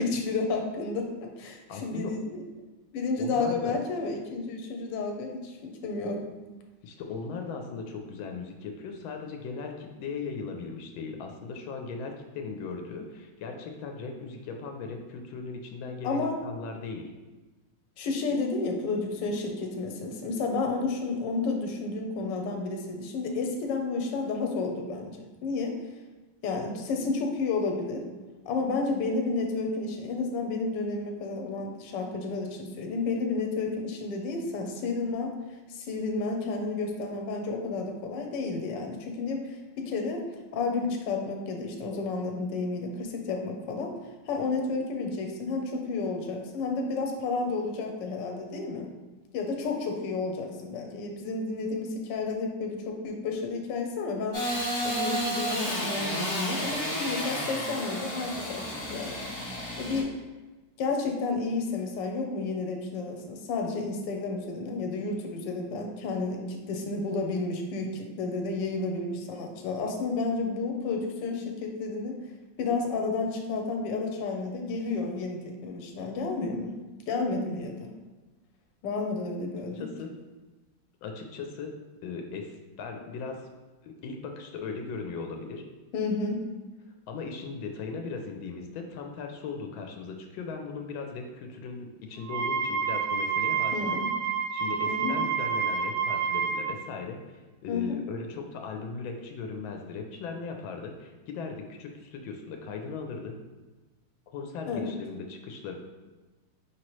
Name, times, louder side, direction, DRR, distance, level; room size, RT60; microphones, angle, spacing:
voice 1, 0.0-2.4 2.9-6.2 16.0-16.4 18.0-25.7 26.4-28.1 28.4-35.3 35.7-40.2 40.5-43.9 44.3-48.9 49.3-54.4 54.8-59.2 59.8-60.1 60.8-72.2 72.6-76.7 77.1-77.9 78.8-79.9 85.9-86.5 93.7-94.1 94.9-95.2 97.7-98.0 104.7-104.9, left 3 dB, 75° left, 2 dB, 1.2 m, -31 dB
voice 2, 1.7-2.1 3.2-3.8 6.8-17.1 79.7-80.1 81.0-81.7 82.0-83.5 83.8-85.6 87.1-94.0 94.5-103.4 104.3-105.8, left 4 dB, 90° left, 3 dB, 1.4 m, -38 dB
Engine starting / Sawing, 54.3-60.0, equal, 30° left, 0.5 m, -31 dB
Wind instrument woodwind instrument, 92.2-96.8, right 6 dB, 75° right, 1.0 m, -28 dB
5.2 x 3.0 x 3.0 m, 1.2 s
omnidirectional pair, 2.1 m